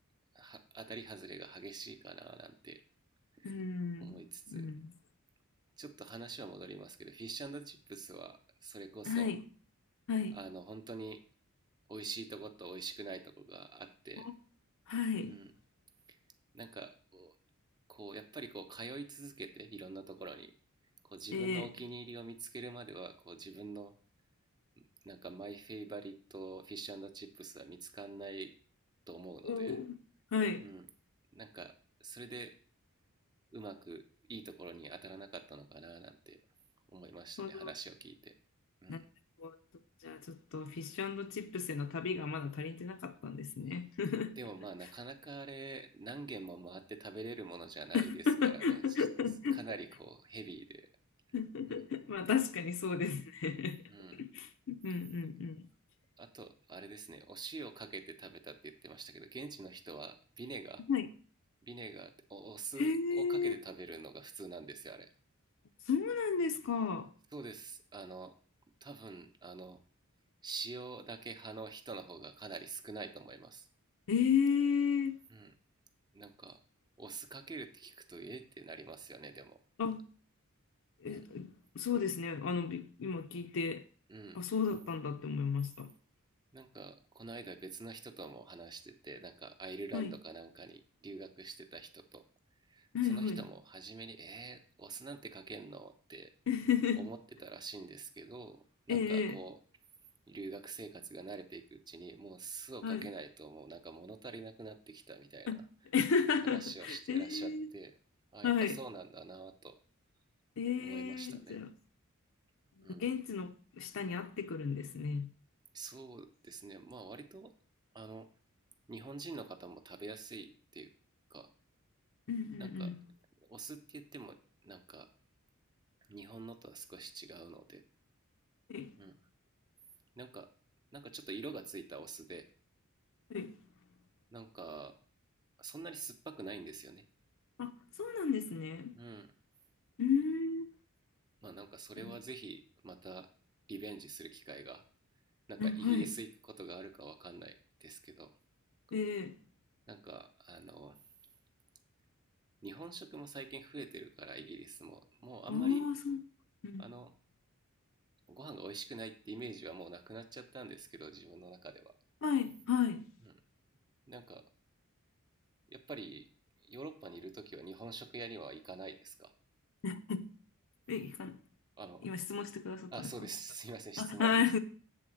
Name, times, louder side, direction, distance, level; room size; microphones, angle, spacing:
voice 1, 0.3-2.8 3.4-3.6 4.0-4.7 5.8-9.3 10.3-11.2 11.9-14.3 15.2-15.5 16.1-16.2 16.5-17.4 17.9-20.5 21.0-23.9 24.8-28.5 29.1-29.8 30.6-30.8 31.3-31.7 32.0-32.5 33.5-36.4 36.9-38.3 38.8-39.1 44.4-49.1 49.5-50.9 51.7-51.8 53.9-54.2 56.2-60.8 61.6-65.1 67.3-68.3 68.8-69.8 70.4-73.7 75.3-75.5 76.1-76.6 77.0-79.6 81.0-81.2 84.1-84.4 86.5-92.2 92.7-96.3 97.0-99.6 100.3-105.5 106.4-107.9 108.3-109.8 110.8-111.6 112.8-113.1 115.7-117.5 117.9-118.3 118.9-120.9 121.3-121.5 122.6-122.9 123.5-124.4 124.6-125.1 126.1-127.8 129.0-129.1 130.2-130.5 130.9-132.5 134.3-135.0 135.6-137.0 139.0-139.3 141.4-143.3 143.7-144.8 145.5-148.3 149.9-151.0 152.6-155.9 156.8-157.1 158.3-161.9 164.1-164.4 165.7-166.3 166.6-169.3 171.8-172.1 172.9-174.4, right 3 dB, 20° right, 0.6 m, -47 dB
voice 2, 3.4-4.2 4.5-4.9 9.1-9.4 10.1-10.4 14.2-14.3 14.9-15.4 21.3-21.7 29.4-30.0 30.3-30.7 37.4-37.7 38.9-39.0 39.4-39.6 40.0-44.4 47.9-49.6 51.3-53.8 54.1-55.7 60.9-61.1 62.8-63.5 65.9-67.1 74.1-75.2 79.8-80.1 81.0-83.8 84.3-85.9 89.9-90.1 92.9-93.4 96.5-97.1 98.9-99.4 102.8-103.1 105.5-105.6 105.9-107.7 108.4-108.8 110.6-111.7 112.8-115.3 122.3-123.0 128.7-128.9 133.3-133.6 137.6-137.7 138.0-139.0 140.0-140.7 142.0-142.2 145.6-146.1 148.9-149.4 155.5-156.2 156.6-156.8 162.2-163.1 169.8-170.3 170.9-171.4 172.0-173.1 174.0-174.6, left 6 dB, 65° left, 0.5 m, -34 dB
7.7 x 3.9 x 6.2 m
head